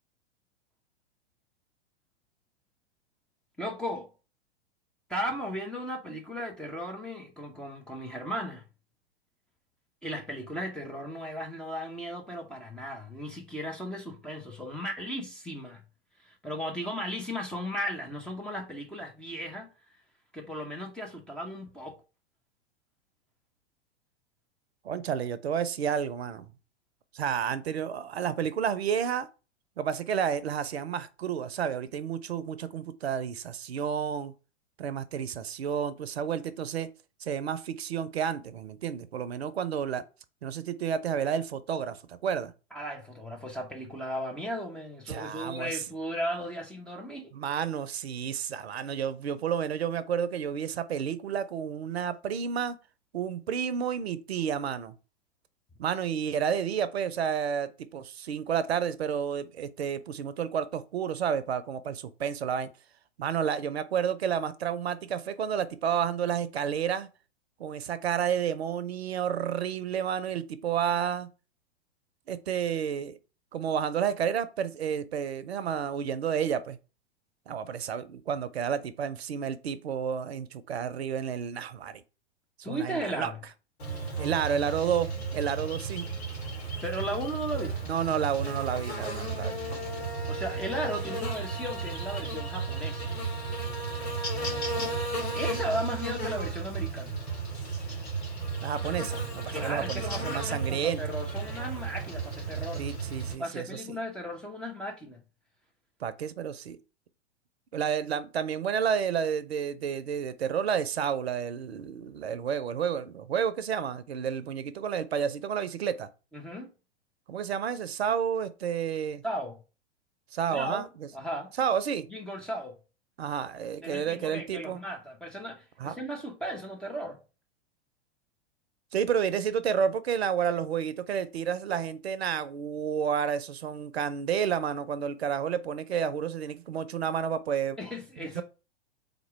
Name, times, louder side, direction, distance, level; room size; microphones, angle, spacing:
voice 1, 3.6-4.1 5.1-8.6 10.0-15.8 16.2-19.7 20.3-22.0 42.7-47.3 82.6-83.4 86.8-87.9 90.3-93.1 95.3-97.2 99.5-102.8 103.4-105.2 116.3-116.7 119.2-119.6 120.5-120.8 121.1-121.5 122.1-122.8 123.8-127.2 137.8-138.4, equal, 5° left, 0.5 m, -36 dB
voice 2, 24.8-26.5 27.1-29.3 29.8-34.3 34.8-36.9 37.2-40.0 40.4-42.5 45.1-45.8 47.3-52.8 53.1-54.9 55.8-62.7 63.2-67.1 67.6-71.3 72.3-73.2 73.5-76.8 77.5-82.0 82.7-83.3 84.2-86.1 87.9-89.5 98.6-101.0 102.8-104.0 106.0-106.8 107.7-116.1 117.3-119.2 120.3-120.9 121.6-122.1 123.2-124.8 125.8-125.9 128.9-137.8 138.2-138.4, right 8 dB, 65° right, 0.6 m, -30 dB
Buzz, 83.8-103.3, right 3 dB, 70° left, 2.1 m, -34 dB
3.9 x 2.9 x 4.6 m
figure-of-eight pair, 100°, 33 cm